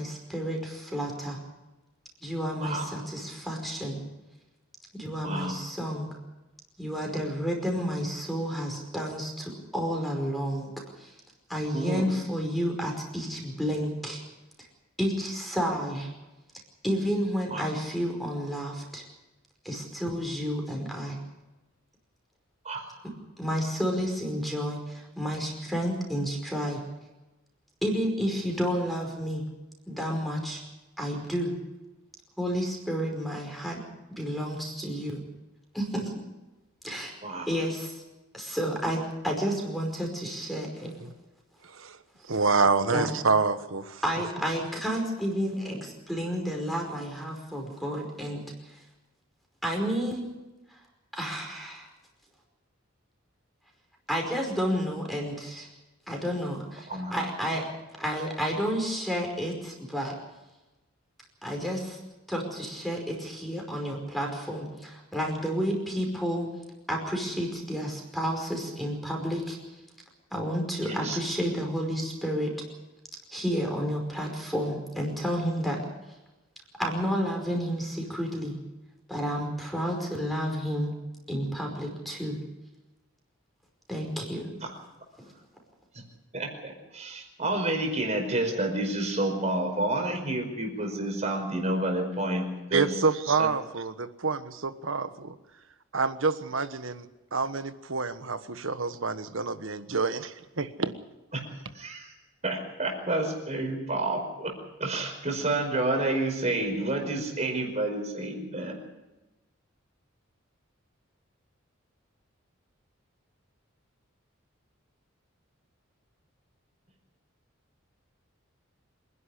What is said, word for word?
spirit flutter. You are my satisfaction. You are my song. You are the rhythm my soul has danced to all along. I yearn for you at each blink, each sigh. Even when I feel unloved, it's still you and I. My solace in joy, my strength in strife. Even if you don't love me that much, I do. Holy Spirit, my heart belongs to you. Yes, so I, I just wanted to share it. Wow, that's that powerful. I, I can't even explain the love I have for God. And I mean, I just don't know. And I don't know. I, I, I, I don't share it, but I just thought to share it here on your platform. Like the way people appreciate their spouses in public, I want to appreciate the Holy Spirit here on your platform and tell him that I'm not loving him secretly, but I'm proud to love him in public too. Thank you. How many can attest that this is so powerful? I want to hear people say something over the point. It's so powerful. The poem is so powerful. I'm just imagining how many poems her future husband is going to be enjoying. That's very powerful. Cassandra, what are you saying? What is anybody saying there?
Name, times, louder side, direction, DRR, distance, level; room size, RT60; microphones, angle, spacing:
voice 1, 0.0-1.4 2.2-4.0 4.9-6.1 6.8-10.7 11.0-11.1 11.5-14.2 15.0-16.1 16.8-19.0 19.6-21.2 23.4-26.8 27.8-29.4 29.9-30.6 31.0-31.5 32.4-33.8 34.2-35.2 35.7-36.1 36.8-37.1 37.4-38.0 38.3-40.9 42.3-42.4 42.9-43.1 44.0-48.8 49.6-50.3 51.1-51.9 54.1-55.7 56.1-57.6 58.0-60.1 61.4-62.0 62.3-66.5 66.9-69.6 70.3-72.5 73.3-75.8 76.8-78.5 79.1-80.9 81.3-82.4 83.9-84.5 85.2-85.3, equal, ahead, 0 dB, 5.1 m, -31 dB
voice 2, 5.2-5.5 11.7-12.1 17.5-17.6 22.7-22.8 37.2-37.5 56.9-57.2 70.9-71.2 86.3-92.9 93.4-93.5 101.7-102.1 102.4-104.5 104.8-108.8, right 2 dB, 35° right, 3 dB, 5.3 m, -29 dB
voice 3, 42.3-44.0 92.7-95.4 95.9-97.1 97.3-100.9, right 4 dB, 75° right, 11 dB, 1.3 m, -27 dB
26.5 x 11.5 x 10.0 m, 1.0 s
head